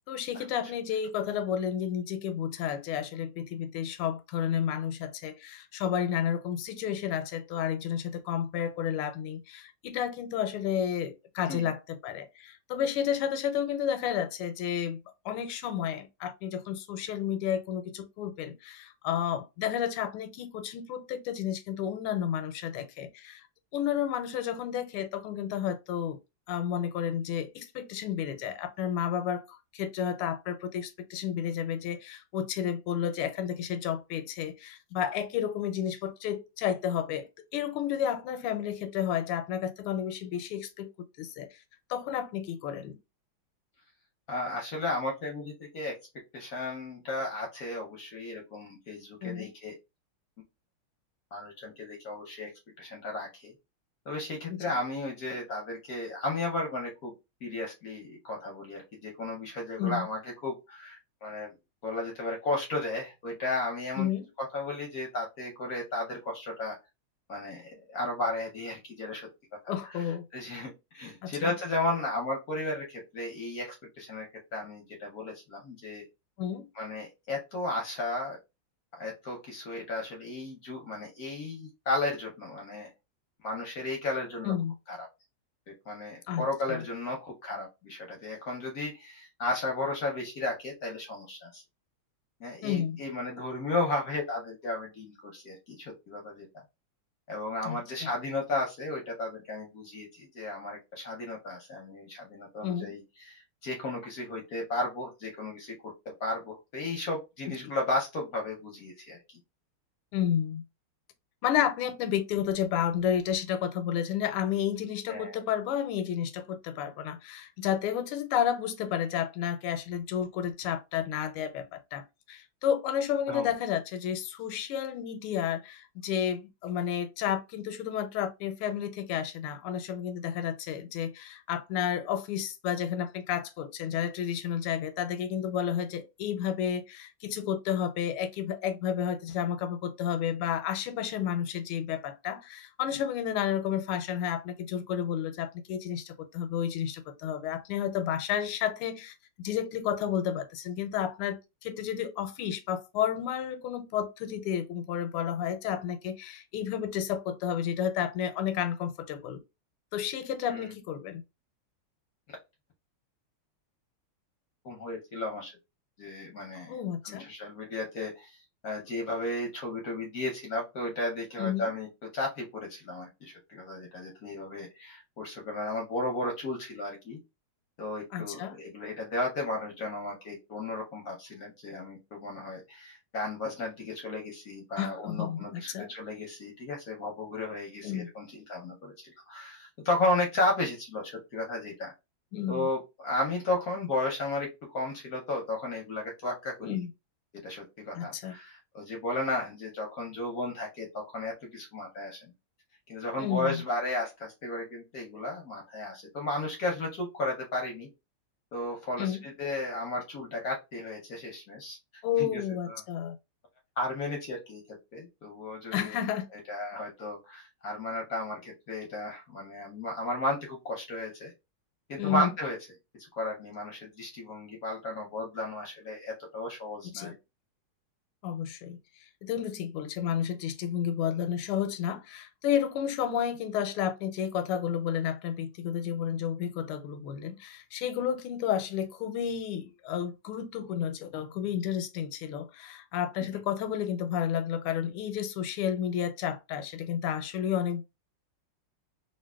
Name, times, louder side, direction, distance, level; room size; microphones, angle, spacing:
voice 1, 0.1-15.0 15.2-23.4 23.7-26.2 26.5-40.9 41.2-41.6 41.9-43.0 49.2-49.5 54.5-54.6 59.8-60.1 64.0-64.3 69.7-70.3 71.2-71.5 76.4-76.7 84.4-84.7 86.3-86.8 92.6-93.0 97.6-98.1 102.6-102.9 110.1-110.6 111.4-159.4 159.9-161.2 166.7-167.3 171.4-171.7 178.1-178.6 184.8-185.9 187.8-188.1 192.3-192.7 196.6-196.9 197.9-198.4 203.2-203.6 209.0-209.2 212.0-213.2 215.7-216.3 222.0-222.3 226.8-227.1 228.2-228.8 229.2-247.9, left 9 dB, 85° left, 1.5 m, -31 dB
voice 2, 44.3-45.9 46.3-49.7 51.3-52.5 52.8-53.5 54.1-57.1 57.4-61.5 61.8-64.1 64.4-66.8 67.3-69.3 69.6-70.1 70.3-74.3 74.5-76.1 76.7-78.4 79.0-82.9 83.4-84.5 84.9-85.1 85.9-91.6 92.4-96.5 97.3-105.9 106.2-109.2 115.1-115.4 123.3-123.5 160.5-160.7 164.6-165.6 166.0-166.8 167.0-171.9 172.1-177.2 177.8-191.9 192.5-196.8 197.4-202.2 202.9-207.9 208.5-211.8 212.2-212.4 212.7-212.8 213.8-214.6 214.9-216.0 216.5-221.3 221.9-222.6 223.2-227.1, left 2 dB, 65° left, 0.9 m, -34 dB
3.3 x 2.7 x 2.2 m
omnidirectional pair, 2.4 m